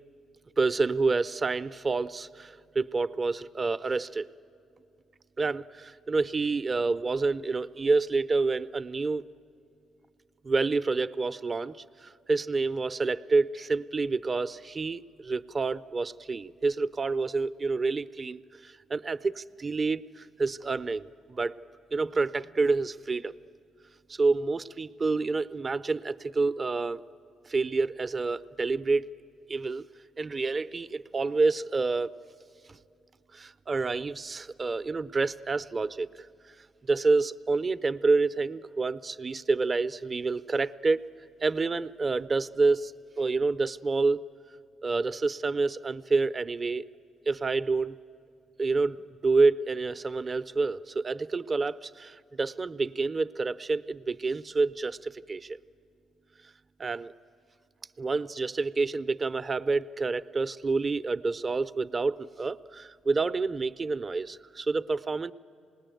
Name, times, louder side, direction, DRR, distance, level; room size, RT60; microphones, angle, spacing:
voice 1, 0.6-4.3 5.4-9.2 10.4-21.5 21.9-23.3 24.1-27.0 27.5-29.1 29.5-29.9 30.2-32.1 32.7-32.8 33.3-36.3 36.6-41.1 41.4-42.9 43.2-44.2 44.8-46.9 47.3-47.9 48.6-55.6 56.8-57.1 58.0-65.3, right 3 dB, 35° right, 12 dB, 0.5 m, -28 dB
27.0 x 19.5 x 9.1 m, 2.5 s
cardioid pair, 90°, 0 cm